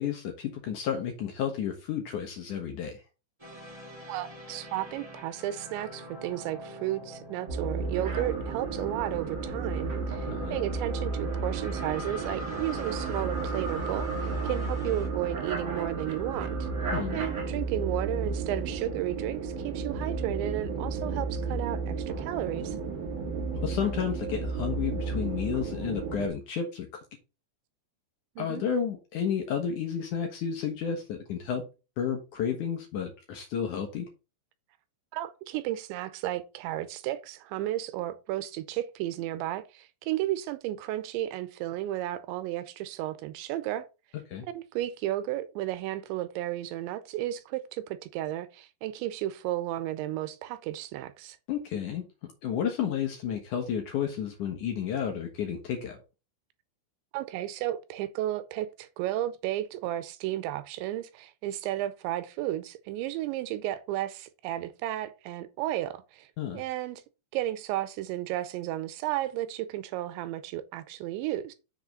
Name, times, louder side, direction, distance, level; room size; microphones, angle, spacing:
voice 1, 0.0-3.0 10.3-10.6 16.9-17.2 23.6-27.0 28.4-31.6 32.0-34.1 44.3-44.5 51.5-52.0 52.4-56.0 66.4-66.6, left 8 dB, 70° left, 1.9 m, -31 dB
sound 1, 3.4-15.1, left 1 dB, 20° right, 0.8 m, -45 dB
voice 2, 4.1-16.7 17.1-22.8 28.4-28.6 35.1-43.9 44.5-51.4 57.1-66.3 66.5-67.0 67.3-71.5, right 14 dB, 85° right, 3.0 m, -33 dB
sound 2, 7.5-26.3, right 4 dB, 65° right, 1.1 m, -33 dB
6.8 x 5.0 x 5.2 m
omnidirectional pair, 5.3 m